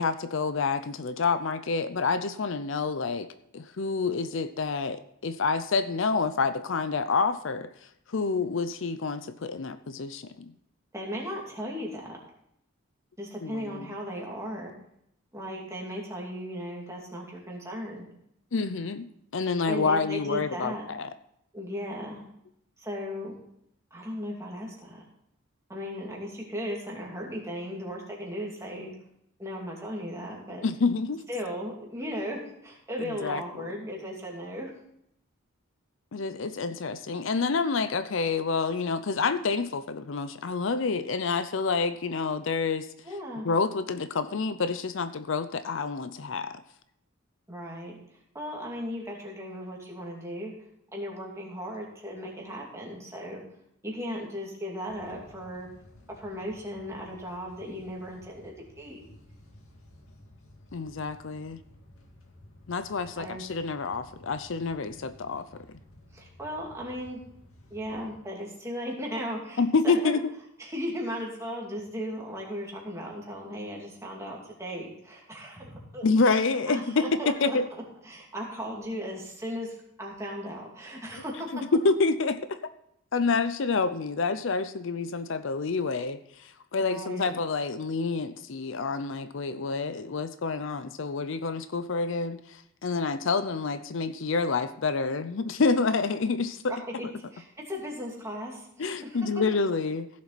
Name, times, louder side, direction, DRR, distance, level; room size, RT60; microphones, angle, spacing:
voice 1, 0.0-3.3 3.5-7.7 8.1-10.5 13.4-13.9 18.5-21.1 30.6-31.2 33.0-33.7 36.1-42.9 43.4-46.6 60.7-61.6 62.7-65.5 69.6-70.2 76.0-77.6 81.7-82.6 83.1-96.7 98.8-100.1, left 4 dB, 60° left, 12 dB, 0.5 m, -28 dB
voice 2, 10.9-12.2 13.2-14.7 15.3-18.1 19.6-20.9 21.5-22.2 22.8-23.4 23.9-25.0 25.7-28.9 29.4-30.7 31.3-34.7 43.0-43.5 47.5-48.0 48.3-50.5 50.9-53.4 53.8-55.7 56.2-59.0 63.2-63.4 66.1-67.2 67.7-70.2 70.6-76.0 76.7-77.6 78.0-81.5 86.8-87.3 96.7-99.2, equal, 15° right, -2 dB, 2.5 m, -36 dB
sound 1, 54.9-68.2, left 1 dB, 80° left, 2.0 m, -54 dB
16.0 x 7.4 x 4.1 m, 0.75 s
head